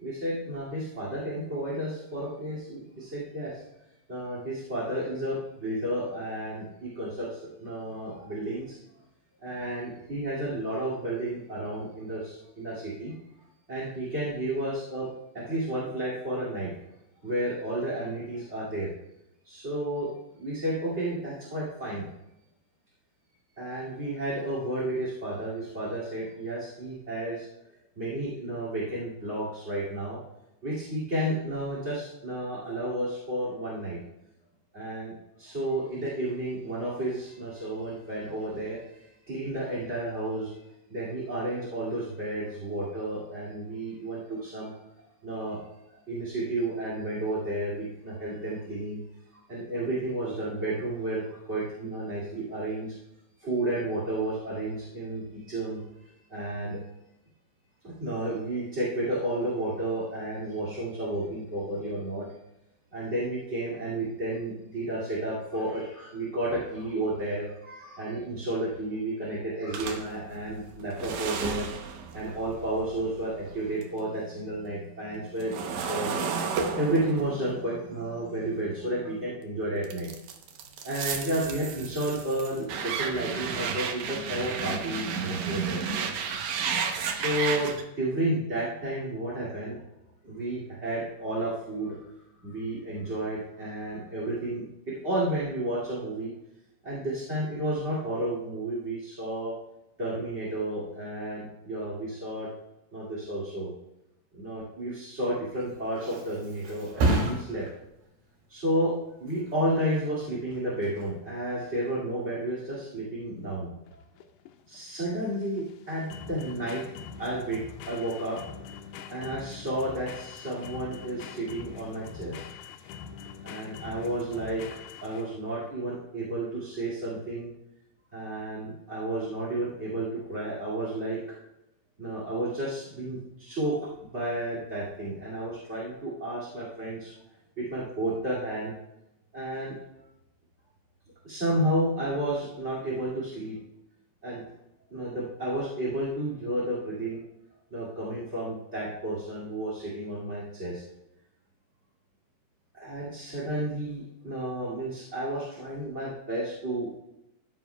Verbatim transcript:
We said, uh, his father can provide us for a place. He said yes. Uh, his father is a builder and he constructs uh, buildings, and he has a lot of building around in the s- in a city, and he can give us a, at least one flat for a night where all the amenities are there. So we said, okay, that's quite fine. And we had a word with his father. His father said, yes, he has many you know, vacant blocks right now, which he can you know, just you know, allow us for one night. And so in the evening, one of his you know, servant went over there, cleaned the entire house. Then he arranged all those beds, water, and we even took some you know, initiative and went over there. We you know, helped them cleaning, and everything was done. Bedroom were quite you know, nicely arranged. Food and water was arranged in kitchen, and uh, we checked whether all the water and washrooms are working properly or not. And then we came and we then did a setup for, we got a T V over there and we installed a T V. We connected H D M I and laptop over there, and all power sources were activated for that single night. Fans were installed. Everything was done quite uh, very well so that we can enjoy that night. And yeah, we had installed uh, different lighting and then we just have a party over there. So during that time, what happened? We had all our food, we enjoyed, and everything. It all went. We watched a movie, and this time it was not horror movie. We saw Terminator, and yeah, we saw not this also. Not we saw different parts of Terminator, and we slept. So we all guys were sleeping in the bedroom as there were no bed. We were just sleeping down. Suddenly at the night, I wake, I woke up and I saw that someone is sitting on my chest. And I was like, I was not even able to say something, and I was not even able to cry. I was like, no, I was just being choked by that thing, and I was trying to ask my friends with my both the hand, and somehow I was not able to sleep, and you know, the, I was able to hear the breathing you know, coming from that person who was sitting on my chest. And suddenly, you know, means I was trying my best to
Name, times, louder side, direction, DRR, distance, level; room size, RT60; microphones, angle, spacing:
voice 1, 0.0-3.6 4.1-8.8 9.4-13.1 13.7-15.1 15.3-16.7 17.2-18.9 19.4-20.1 20.4-22.1 23.6-27.5 28.0-30.2 30.6-34.0 34.7-40.6 40.9-44.7 45.2-45.6 45.9-49.0 49.5-52.9 53.4-55.8 56.3-56.8 57.8-62.3 62.9-71.7 72.1-76.2 76.8-80.1 80.8-85.8 87.0-89.8 90.2-92.0 92.4-96.3 96.8-99.5 100.0-102.5 102.9-103.7 104.3-107.7 108.5-108.9 109.2-114.0 114.7-116.8 117.2-118.4 119.1-122.4 123.4-124.6 125.0-127.5 128.1-131.2 132.0-137.1 137.6-138.7 139.3-139.7 141.2-143.5 144.2-144.4 144.9-147.2 147.7-150.8 152.7-156.9, right 1 dB, 25° right, -7 dB, 1.6 m, -32 dB
sound 1, 69.7-74.0 74.3-79.3 79.8-87.8, right 5 dB, 90° right, 1.6 m, -33 dB
Thump thud, 105.4-112.9 113.3-113.7, right 2 dB, 70° right, 4.4 m, -34 dB
sound 2, 113.9-125.5, left 7 dB, 90° left, 2.8 m, -44 dB
14.0 x 7.3 x 2.3 m, 0.89 s
omnidirectional pair, 4.7 m